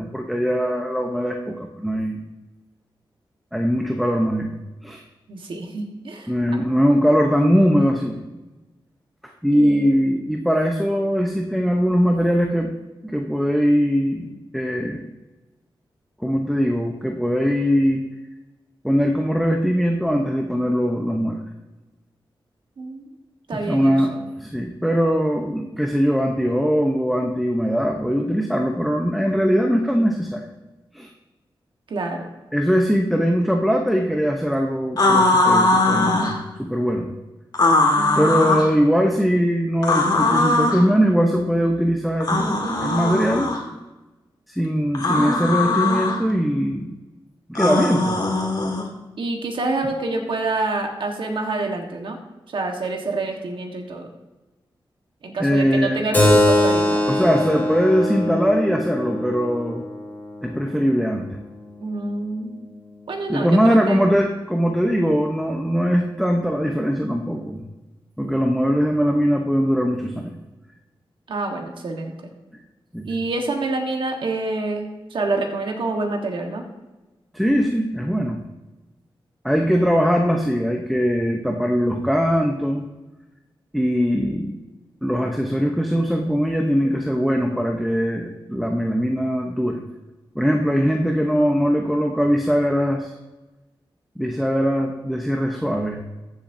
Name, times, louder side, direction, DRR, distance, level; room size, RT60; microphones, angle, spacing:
voice 1, 0.0-2.2 3.5-4.5 4.8-5.0 6.3-8.2 9.2-12.7 13.0-15.1 16.2-18.0 18.8-21.4 23.5-30.5 30.9-31.1 32.5-37.1 38.2-43.5 44.5-47.0 47.5-48.2 55.4-56.0 57.1-59.8 60.4-61.3 63.3-67.7 68.2-70.4 72.9-73.1 77.3-78.4 79.4-82.9 83.7-84.6 85.0-89.8 90.3-93.1 94.2-96.0, equal, ahead, 2 dB, 0.8 m, -21 dB
voice 2, 5.3-6.3 9.5-9.9 22.8-23.0 23.5-24.3 31.9-32.3 37.9-38.5 49.2-52.2 52.5-54.1 55.2-57.0 61.8-62.6 63.1-64.1 71.3-72.3 73.0-76.6, right 2 dB, 70° right, 3 dB, 1.4 m, -27 dB
sound 1, 35.0-36.4 37.5-38.7 39.8-40.8 42.2-43.6 44.9-46.2 47.5-48.9, left 2 dB, 50° left, 1.9 m, -20 dB
Keyboard (musical), 56.1-61.2, left 1 dB, 20° left, 2.0 m, -22 dB
14.5 x 7.3 x 2.7 m, 1.1 s
wide cardioid pair, 90°, 9 cm